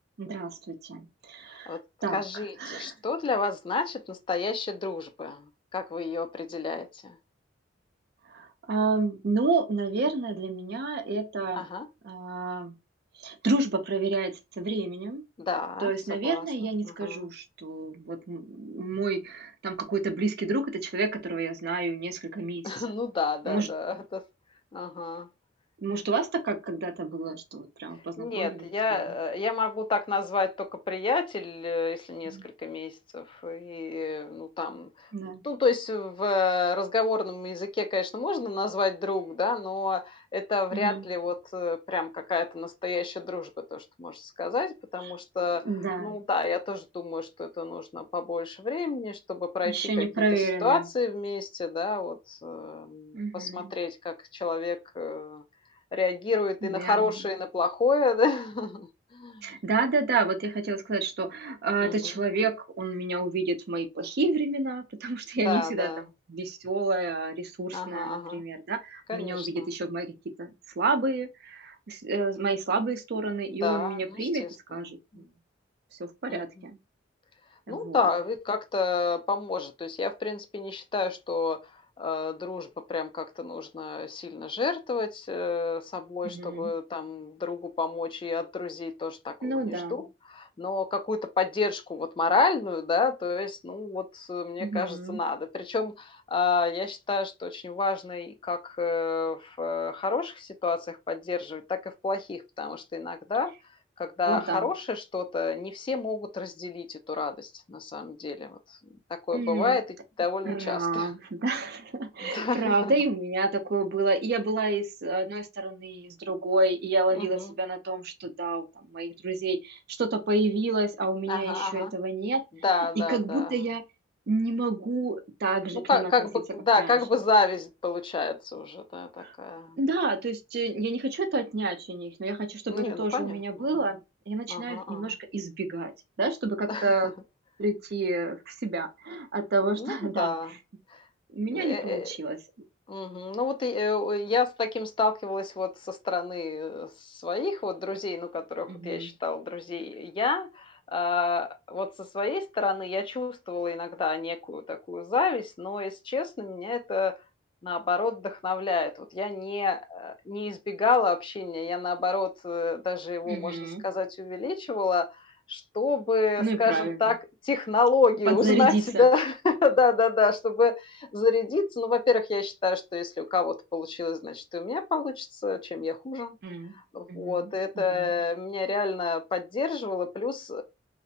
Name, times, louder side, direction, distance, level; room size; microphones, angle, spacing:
voice 1, 0.2-2.9 8.3-11.6 12.0-12.7 13.2-15.2 15.8-22.6 23.4-23.7 25.8-29.2 32.3-32.5 35.1-35.5 40.7-41.1 45.0-45.1 45.5-46.2 49.6-50.9 53.1-53.7 56.6-57.3 59.4-70.1 70.4-70.5 70.8-74.4 74.7-75.2 76.0-76.8 77.7-78.1 86.2-86.7 89.4-90.0 94.6-95.2 104.3-104.7 109.3-109.8 110.4-118.6 118.9-122.4 123.1-123.8 124.3-126.1 126.8-127.0 129.2-129.3 129.8-134.0 134.3-135.9 136.2-137.1 137.6-140.3 141.3-142.4 148.7-149.1 163.3-163.8 166.4-167.1 168.3-169.1 176.4-176.7 177.1-177.5 177.8-178.1, right 3 dB, 55° right, 0.5 m, -29 dB
voice 2, 2.1-5.4 5.7-7.1 11.5-11.9 15.5-15.9 16.2-16.4 16.8-17.2 22.6-24.2 24.7-25.3 28.2-32.3 32.6-34.9 35.4-45.7 46.0-50.1 50.6-55.4 55.9-58.9 59.2-59.4 61.8-61.9 65.4-66.0 67.7-68.4 69.1-69.5 73.6-74.0 74.4-74.5 76.3-76.4 77.7-81.6 82.0-90.0 90.3-101.8 102.0-103.5 104.0-108.6 109.3-109.8 110.2-111.1 112.2-112.9 117.2-117.3 121.3-121.9 122.6-123.5 125.9-129.1 129.4-129.7 132.7-133.4 134.5-135.1 136.7-136.9 139.8-140.5 141.5-142.1 142.9-146.9 147.2-150.6 150.9-151.9 152.1-157.1 157.6-163.6 163.8-165.1 165.5-167.2 167.4-168.7 169.0-176.3 176.9-180.6, left 4 dB, 25° left, 0.3 m, -29 dB
2.5 x 2.1 x 2.6 m
head